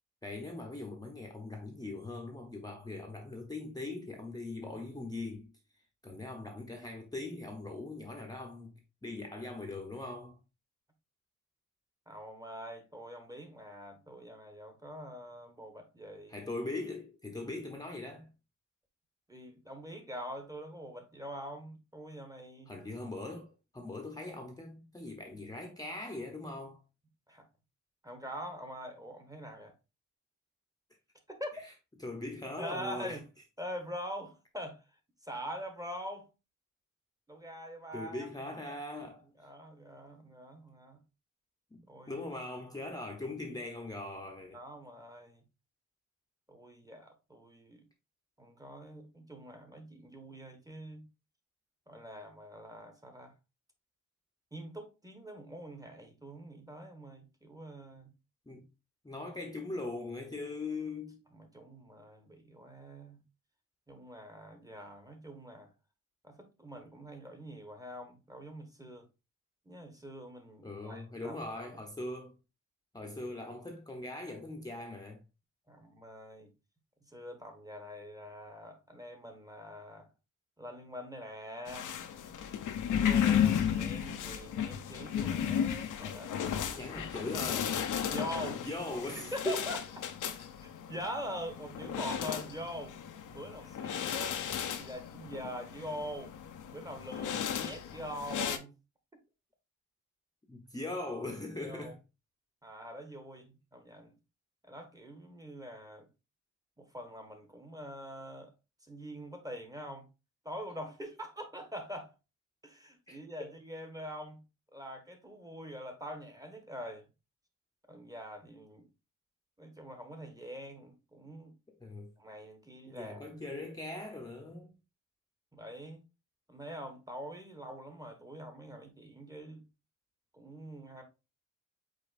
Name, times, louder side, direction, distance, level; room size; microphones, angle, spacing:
voice 1, 0.2-5.5 6.0-10.4 16.3-18.3 22.7-26.8 32.0-33.2 37.9-39.2 41.7-41.8 42.1-44.6 58.5-58.7 59.0-61.2 70.6-72.4 72.9-75.2 86.7-87.8 88.6-89.7 93.6-93.7 100.5-102.0 113.1-113.5 121.7-122.1 122.9-124.7, left 2 dB, 15° left, 0.7 m, -41 dB
voice 2, 12.1-16.5 19.3-22.7 27.3-27.5 28.0-29.7 31.3-31.6 32.6-33.3 33.6-34.8 35.2-36.3 37.3-38.3 39.4-41.0 41.9-42.3 44.5-45.4 46.5-47.8 48.4-51.0 51.9-53.3 54.5-58.1 61.3-63.2 63.9-65.7 66.2-69.1 69.7-71.8 75.7-76.5 77.1-80.1 80.6-81.9 82.9-86.3 88.1-88.7 89.1-89.8 90.9-92.9 93.3-94.4 94.8-96.3 96.7-98.7 101.6-102.0 102.6-104.1 104.6-106.1 106.8-108.5 108.9-110.1 110.4-112.1 112.6-114.4 114.7-117.1 117.9-118.9 119.6-121.5 122.2-123.7 125.5-126.0 126.5-129.6 130.3-131.0, equal, 10° right, 1.0 m, -44 dB
sound 1, 81.7-98.6, left 9 dB, 85° left, 0.7 m, -34 dB
5.1 x 4.1 x 2.4 m
wide cardioid pair, 120°, 30 cm